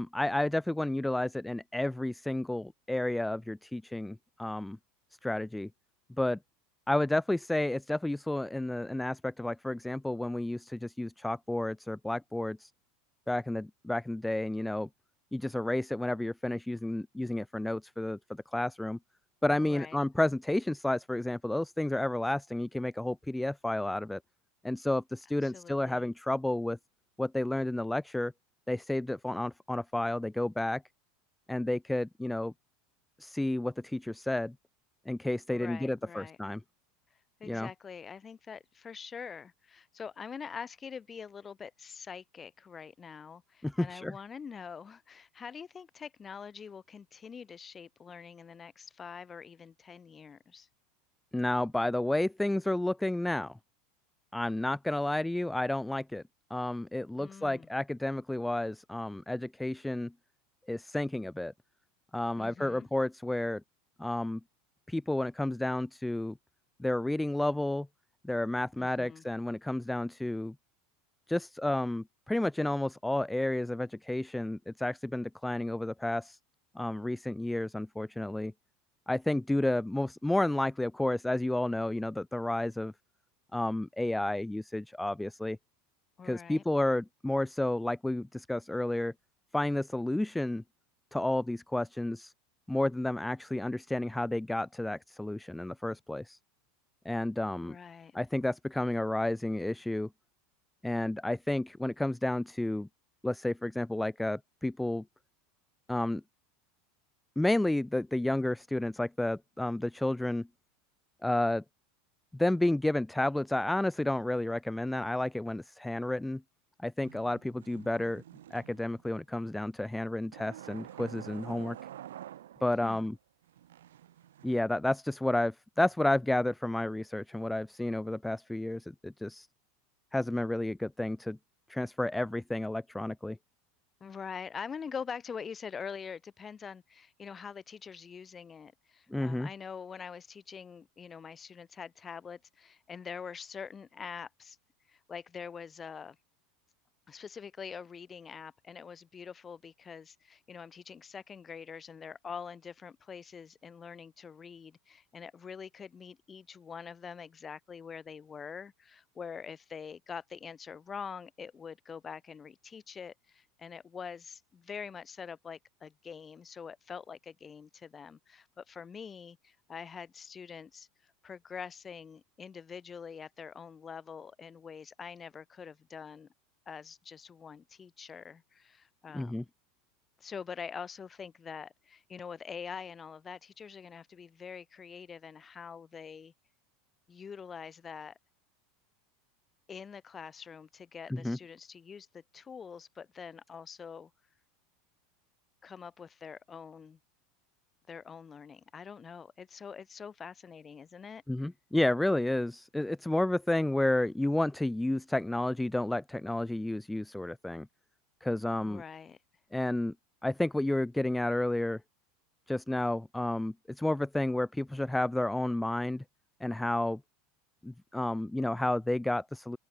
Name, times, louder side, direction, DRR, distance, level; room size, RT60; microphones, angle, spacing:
voice 1, 0.0-4.8 5.2-5.7 6.2-6.4 6.9-12.7 13.3-14.9 15.3-19.0 19.4-24.2 24.6-26.8 27.2-28.3 28.7-30.8 31.5-32.5 33.2-34.6 35.1-36.6 37.4-37.7 43.6-44.2 51.3-53.6 54.3-56.2 56.5-60.1 60.7-61.5 62.1-63.6 64.0-64.4 64.9-66.4 66.8-67.9 68.2-70.5 71.3-76.4 76.8-78.5 79.1-82.9 83.5-85.6 86.2-89.1 89.5-90.6 91.1-92.3 92.7-96.4 97.1-97.8 98.1-100.1 100.8-102.9 103.2-105.0 105.9-106.2 107.4-110.5 111.2-111.6 112.3-116.4 116.8-118.2 118.5-121.8 122.6-123.2 124.4-129.5 130.1-131.4 131.7-133.4 139.1-139.5 179.1-179.4 191.1-191.4 201.3-207.7 208.2-208.8 209.5-209.9 210.2-211.8 212.5-216.0 216.4-217.0 217.6-219.6, left 1 dB, 5° left, 0.3 m, -31 dB
voice 2, 19.5-20.0 25.4-26.1 35.5-36.4 37.4-50.7 57.2-57.7 62.3-62.9 68.8-69.2 86.2-86.6 97.6-98.2 122.8-123.0 134.0-144.6 144.9-146.2 147.1-170.9 171.2-176.3 176.6-179.4 180.2-186.3 187.1-188.1 189.7-194.1 195.6-197.0 197.9-201.2 208.6-209.2, left 6 dB, 25° left, 3.4 m, -45 dB
sound 1, 117.0-119.1 120.3-123.0 123.5-124.6, right 12 dB, 85° right, 1.9 m, -48 dB
open air
hypercardioid pair, 100°, 0 cm